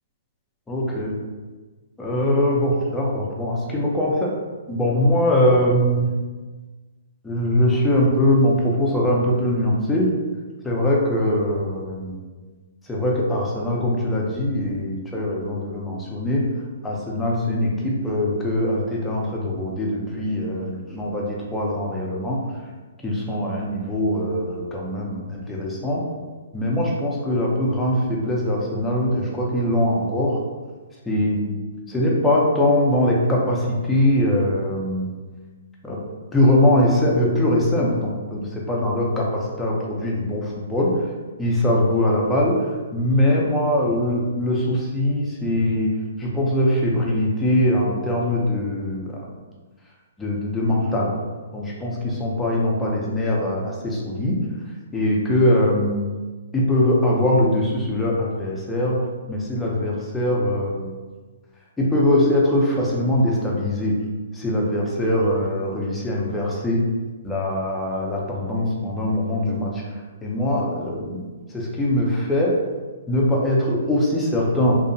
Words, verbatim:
Ok. Euh, bon, d'accord. Bon, en ce qui me concerne, bon, moi, euh, je je suis un peu, mon propos sera un peu plus nuancé. C'est vrai que, c'est vrai que Arsenal, comme tu l'as dit, et tu as eu raison de le mentionner, Arsenal, c'est une équipe euh, que Arteta est en train de rôder depuis, euh, on va dire, trois ans réellement, qu'ils sont à un niveau euh, quand même intéressant. Mais moi, je pense que la plus grande faiblesse d'Arsenal, et je crois qu'ils l'ont encore, c'est, ce n'est pas tant dans les capacités euh, euh, purement et sim- euh, pures et simples, non. C'est pas dans leur capacité à produire du bon football. Ils savent jouer à la balle. Mais moi, le, le souci, c'est, je pense, leur fébrilité en termes de, de, de- de mental. Donc, je pense qu'ils sont pas, ils n'ont pas les nerfs euh, assez solides et que, euh, ils peuvent avoir le dessus sur leur adversaire, mais si l'adversaire, euh, ils peuvent aussi être facilement déstabilisés si l'adversaire euh, réussit à inverser la, la tendance pendant un moment du match. Et moi, euh, c'est ce qui me fait ne pas être aussi certain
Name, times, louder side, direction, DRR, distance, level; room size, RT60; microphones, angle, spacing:
voice 1, 0.7-1.1 2.0-4.3 4.7-6.1 7.2-10.1 10.6-12.2 12.8-16.4 16.8-22.4 23.0-26.0 26.5-30.4 31.1-31.6 31.9-35.1 35.8-36.0 36.3-40.9 41.4-45.9 46.2-49.2 50.2-51.2 51.5-54.4 54.9-56.0 56.5-59.0 59.3-60.9 61.8-64.0 64.3-66.8 67.2-69.8 70.2-71.2 71.5-72.5 73.1-74.8, left 1 dB, 5° left, -4 dB, 0.4 m, -22 dB
2.6 x 2.0 x 2.6 m, 1.3 s
hypercardioid pair, 155°, 0 cm